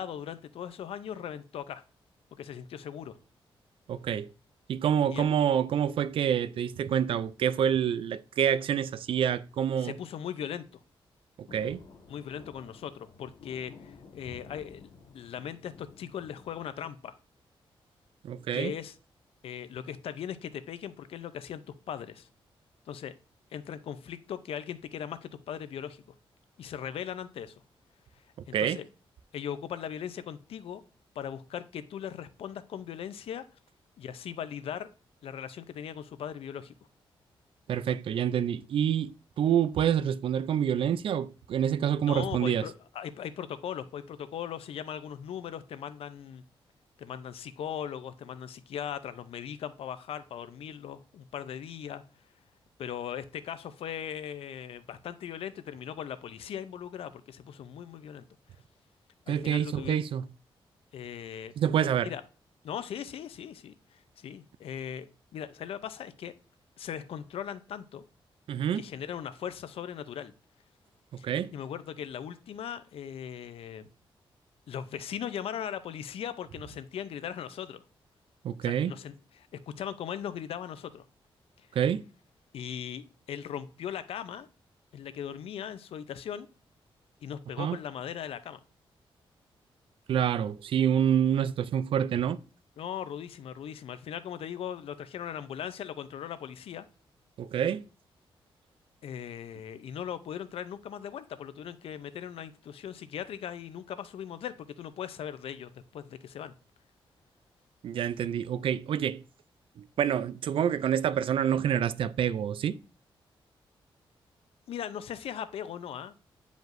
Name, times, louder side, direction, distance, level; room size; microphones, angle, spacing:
voice 1, 0.0-1.8 2.3-3.2 5.1-5.3 9.8-10.6 12.1-17.1 18.5-18.9 19.4-21.6 21.9-22.3 22.9-23.1 23.5-26.0 26.6-27.5 28.5-28.9 29.3-30.8 31.1-33.4 34.0-34.9 35.2-36.8 42.1-46.4 47.0-52.0 52.8-58.2 59.3-60.0 60.9-61.5 62.0-62.2 62.6-66.3 66.8-68.0 68.7-70.3 71.2-73.9 74.7-77.8 78.6-81.0 82.5-84.5 84.9-86.5 87.2-88.6 92.8-96.9 99.0-106.5 114.7-116.1, left 9 dB, 90° left, 0.6 m, -39 dB
voice 2, 3.9-4.3 4.7-9.9 11.4-11.8 18.2-18.7 28.5-28.8 37.7-42.6 59.3-60.2 61.6-62.1 68.5-68.8 71.2-71.5 78.4-78.9 81.7-82.0 87.6-87.8 90.1-92.4 97.4-97.9 107.8-109.2 109.8-112.8, right 9 dB, 70° right, 0.4 m, -27 dB
sound 1, 11.5-16.7, left 5 dB, 65° left, 1.3 m, -52 dB
9.4 x 5.1 x 2.6 m
wide cardioid pair, 165°, 9 cm